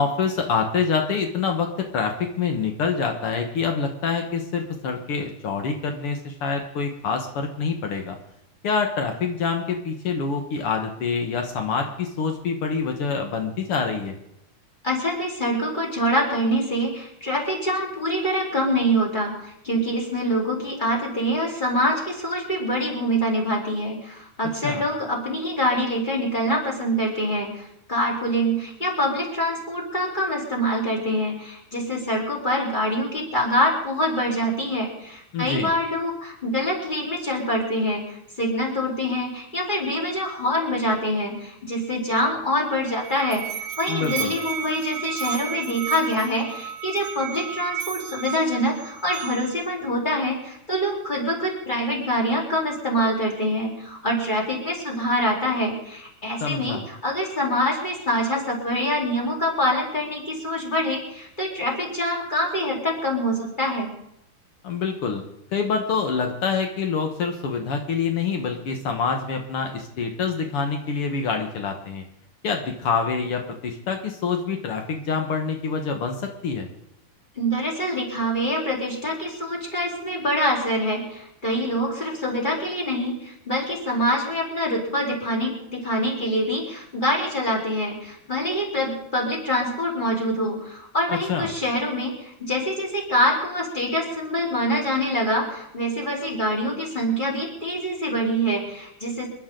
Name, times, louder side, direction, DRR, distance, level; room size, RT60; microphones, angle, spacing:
voice 1, 0.0-8.2 8.6-14.1 24.6-24.8 35.3-35.7 43.9-44.3 56.4-56.8 64.6-65.2 65.5-72.0 72.4-76.7 91.1-91.5, left 5 dB, 85° left, 4 dB, 1.2 m, -26 dB
voice 2, 14.8-63.9 77.4-99.3, equal, 10° left, -2 dB, 3.6 m, -25 dB
Musical instrument, 42.7-49.7, right 9 dB, 60° right, 2.8 m, -33 dB
27.0 x 11.5 x 3.9 m, 0.79 s
omnidirectional pair, 4.6 m